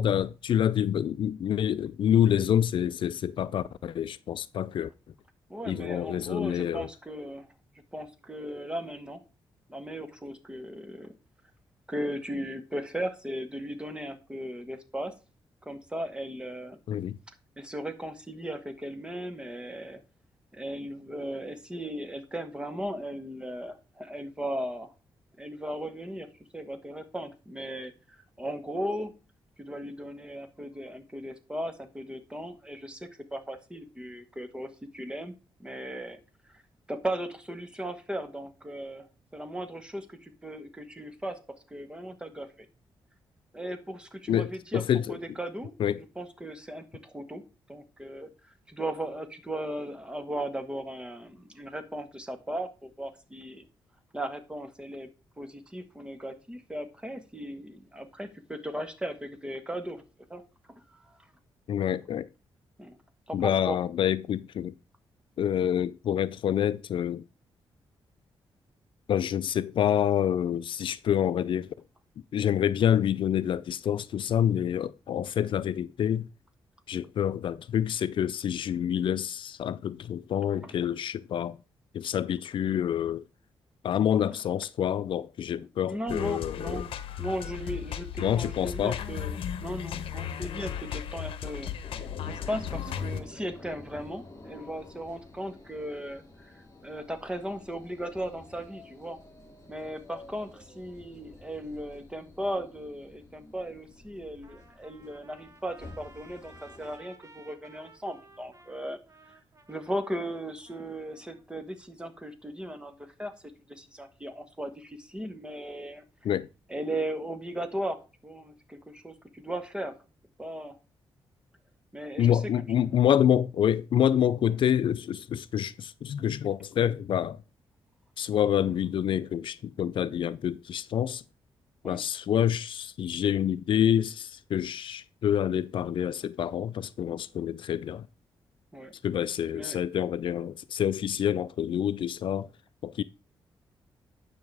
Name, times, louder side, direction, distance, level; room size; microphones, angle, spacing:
voice 1, 0.0-4.9 5.7-6.9 16.9-17.2 44.3-45.2 45.8-46.0 61.7-62.3 63.3-64.7 65.4-67.2 69.1-71.7 72.3-76.3 76.9-81.6 81.9-83.2 83.8-86.8 88.2-89.0 116.2-116.5 122.2-127.4 128.2-131.2 131.8-138.1 139.0-142.5 142.8-143.0, left 9 dB, 65° left, 0.4 m, -27 dB
voice 2, 5.5-7.5 7.9-9.2 9.7-11.1 11.9-15.1 15.6-16.8 17.6-20.0 20.5-24.9 25.4-26.3 26.5-29.1 29.6-35.3 35.6-36.2 36.9-39.1 39.3-41.4 41.7-42.5 43.5-44.8 45.1-47.4 47.7-53.6 54.1-55.1 55.4-60.0 60.3-60.4 60.9-61.2 62.8-63.0 63.3-63.8 80.5-80.7 85.6-99.2 99.7-109.0 109.7-113.3 113.7-116.0 116.7-118.0 118.2-119.9 120.4-120.8 121.9-122.4 122.7-122.8 131.8-132.0 138.7-138.9 139.5-139.8, right 1 dB, 10° right, 1.5 m, -37 dB
sound 1, 86.1-93.2, left 9 dB, 85° left, 0.8 m, -36 dB
sound 2, 91.8-107.0, left 2 dB, 30° left, 5.8 m, -50 dB
Trumpet, 104.4-111.4, right 2 dB, 35° right, 1.3 m, -55 dB
9.4 x 5.9 x 4.7 m
cardioid pair, 105°, 9 cm